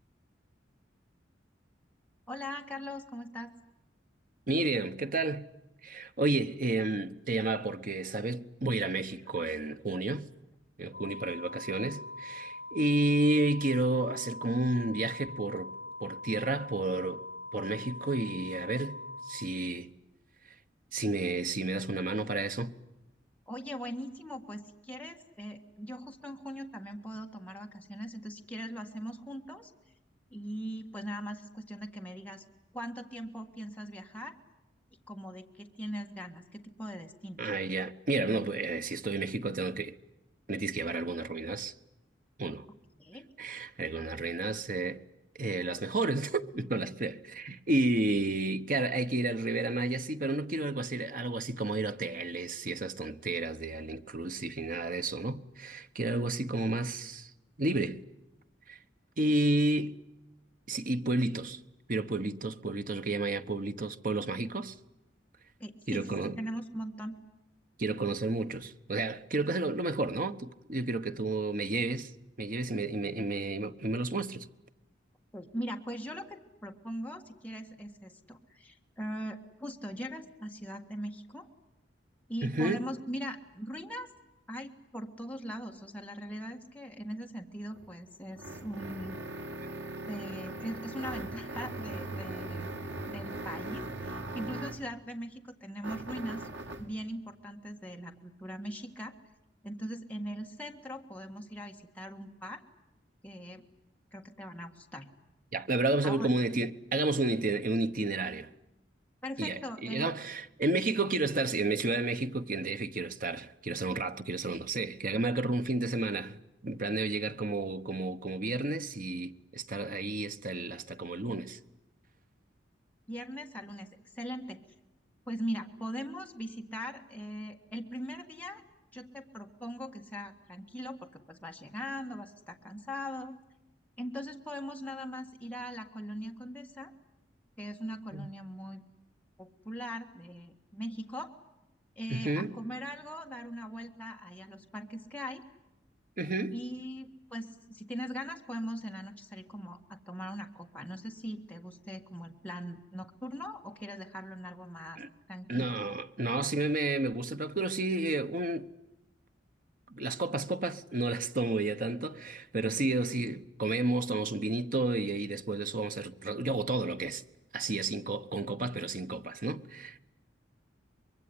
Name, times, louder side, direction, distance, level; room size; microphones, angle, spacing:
voice 1, 2.3-3.5 23.5-29.7 30.3-32.4 32.7-34.4 35.1-37.4 43.0-43.3 65.6-67.2 75.3-81.5 82.3-84.1 84.5-89.2 90.1-92.7 93.1-96.5 96.8-99.1 99.6-102.6 103.2-103.6 104.1-105.1 106.0-106.3 109.2-110.1 123.1-123.9 124.1-124.6 125.3-128.6 128.9-133.4 134.0-136.9 137.6-138.8 139.4-141.3 142.0-145.4 146.5-155.0 155.3-155.8, equal, 10° left, 1.7 m, -40 dB
voice 2, 4.5-5.5 5.8-10.3 10.8-15.7 16.0-17.2 17.5-19.9 20.9-22.7 37.4-40.0 40.5-41.7 42.4-42.7 43.4-45.0 45.4-57.3 57.6-58.0 58.7-58.8 59.2-60.0 60.7-61.6 61.9-64.7 65.9-66.4 67.8-72.1 72.4-74.5 82.4-82.8 105.5-108.5 109.4-116.4 116.6-121.6 138.1-138.3 142.1-142.5 146.2-146.6 155.0-155.1 155.5-158.7 159.9-167.2 167.5-170.0, right 2 dB, 45° right, 1.1 m, -31 dB
sound 1, 10.9-19.5, left 2 dB, 50° left, 4.6 m, -42 dB
sound 2, 87.7-94.9 95.8-96.9, right 2 dB, 70° right, 2.3 m, -40 dB
24.5 x 22.5 x 9.7 m
head